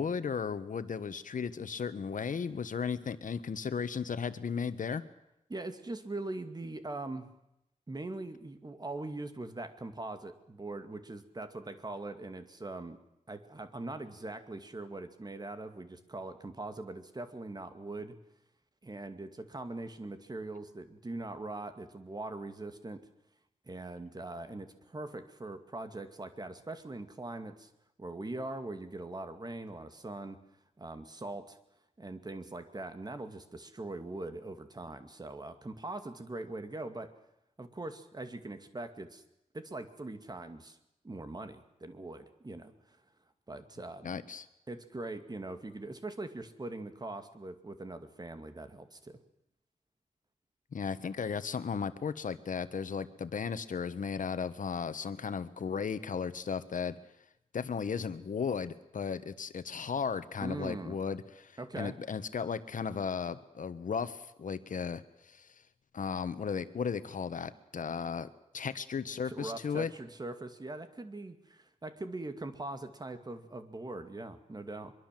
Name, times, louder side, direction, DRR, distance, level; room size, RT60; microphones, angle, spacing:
voice 1, 0.0-5.0 44.0-44.5 50.7-57.0 57.5-65.5 65.9-68.3 68.5-69.9, left 6 dB, 85° left, 12 dB, 1.3 m, -35 dB
voice 2, 5.5-7.3 7.9-13.0 13.3-18.2 18.8-23.0 23.7-27.7 28.0-30.4 30.8-31.6 32.0-37.1 37.6-39.2 39.5-40.8 41.0-43.0 43.5-44.2 44.7-49.2 60.4-61.0 61.6-62.0 69.2-74.9, right 2 dB, 30° right, 9 dB, 2.3 m, -42 dB
23.5 x 23.0 x 7.7 m, 0.85 s
wide cardioid pair, 115°, 13 cm